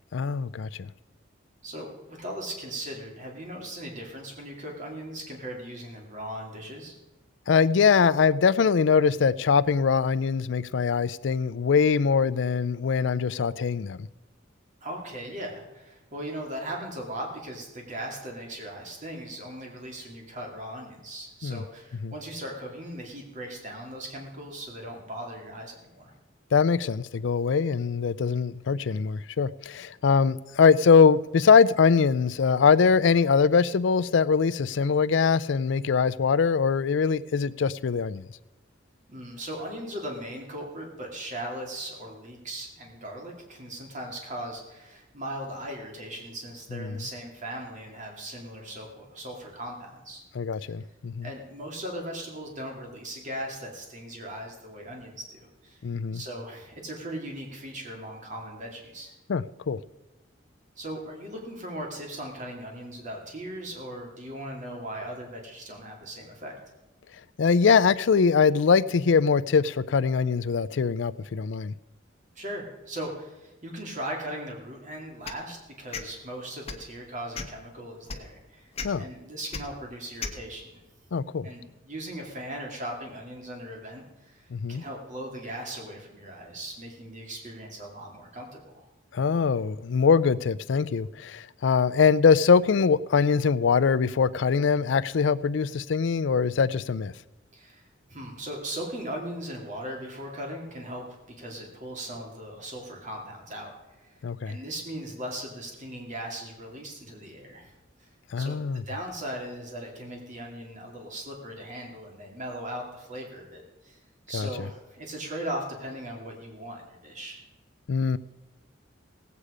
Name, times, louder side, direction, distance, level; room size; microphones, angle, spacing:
voice 1, 0.1-0.9 7.5-14.1 21.4-21.6 22.0-22.1 26.5-38.2 46.7-46.9 50.3-51.3 55.8-56.2 59.3-59.8 67.4-71.7 78.8-79.0 81.1-81.5 84.5-84.8 89.1-97.1 104.2-104.6 108.3-108.8 114.3-114.5 117.9-118.2, left 5 dB, 65° left, 0.4 m, -22 dB
voice 2, 1.6-7.0 14.8-26.1 39.1-50.2 50.6-50.7 51.2-55.8 56.1-59.1 60.8-66.6 72.4-78.7 79.0-80.8 81.4-88.8 97.5-97.8 98.1-103.7 104.0-104.2 104.4-107.7 108.0-108.1 108.4-114.0 114.3-117.4, right 1 dB, 40° right, 2.4 m, -38 dB
sound 1, 75.2-75.4 75.9-76.1 76.6-76.9 77.3-77.6 78.1-78.2 78.7-78.9 79.5-79.6 80.2-80.4, left 5 dB, 35° left, 1.1 m, -34 dB
17.5 x 8.3 x 4.9 m
head